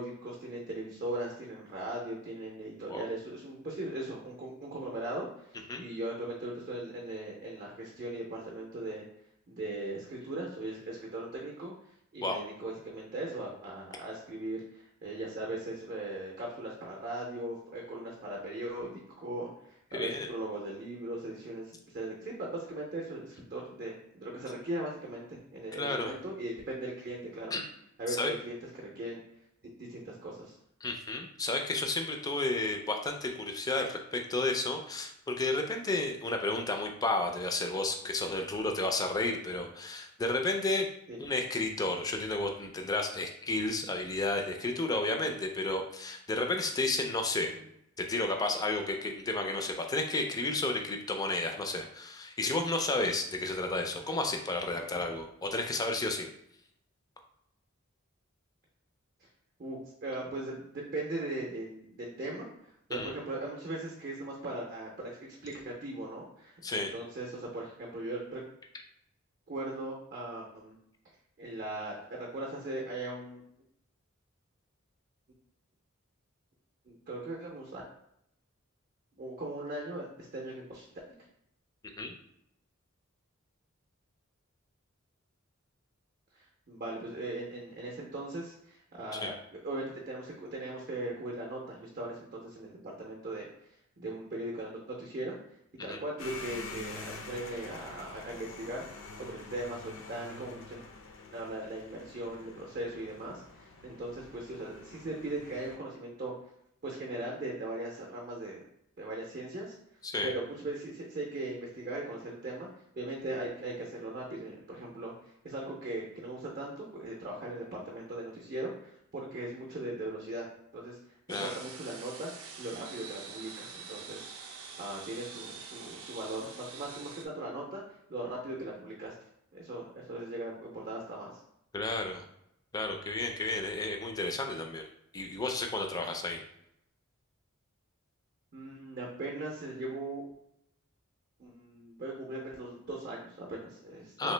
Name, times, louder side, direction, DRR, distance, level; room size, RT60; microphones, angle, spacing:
voice 1, 0.0-9.0 9.5-11.7 12.1-27.5 28.0-29.2 29.7-30.6 41.1-41.3 47.5-47.6 54.8-55.0 59.6-68.4 69.5-70.7 71.4-73.4 76.9-77.8 79.1-80.9 86.3-93.5 94.0-95.4 95.8-98.8 99.1-100.8 101.3-106.3 106.8-108.6 109.0-109.8 110.2-112.7 113.0-120.5 120.7-121.0 121.3-122.3 122.6-124.3 124.8-127.8 128.1-129.1 129.5-131.4 138.5-140.2 141.4-144.3, right 1 dB, 45° right, -2 dB, 0.6 m, -39 dB
voice 2, 19.9-20.3 25.7-26.1 27.5-27.6 28.1-28.3 30.8-40.9 41.2-47.5 48.0-56.3 62.9-63.1 66.6-66.9 82.0-82.2 89.1-89.3 95.9-96.0 110.0-110.3 121.3-121.6 131.7-132.2 132.7-134.9 135.1-136.4 144.2-144.3, left 2 dB, 20° left, 4 dB, 0.4 m, -32 dB
sound 1, 96.2-105.8, left 3 dB, 70° left, 0.5 m, -47 dB
sound 2, 121.3-127.3, right 5 dB, 85° right, 0.5 m, -46 dB
2.9 x 2.7 x 3.2 m, 0.75 s
head